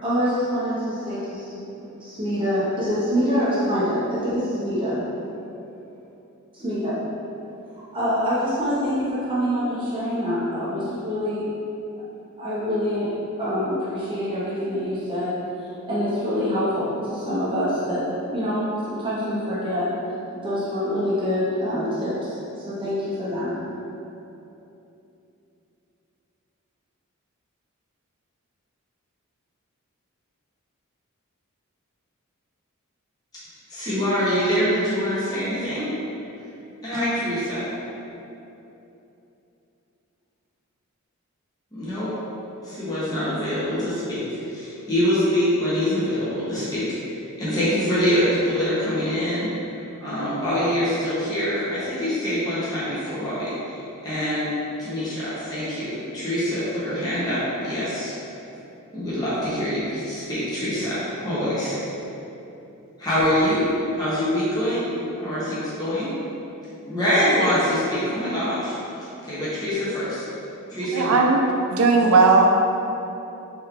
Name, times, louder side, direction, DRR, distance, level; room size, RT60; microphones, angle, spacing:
voice 1, 0.0-5.0 6.6-7.0 7.9-11.4 12.0-12.1 12.4-13.1 13.4-15.3 15.8-18.0 18.3-19.9 20.4-22.4 22.7-23.5, equal, 25° right, -10 dB, 0.5 m, -25 dB
voice 2, 33.7-35.9 36.8-37.6 41.7-42.1 42.6-44.2 44.5-46.8 47.1-49.5 50.0-54.5 54.8-58.1 58.9-61.8 63.0-64.9 65.2-66.1 66.9-70.2 70.7-71.2, equal, 20° left, -11 dB, 0.7 m, -24 dB
voice 3, 70.9-71.4 71.7-72.5, right 4 dB, 80° right, 0 dB, 0.4 m, -16 dB
3.3 x 3.0 x 2.3 m, 2.9 s
head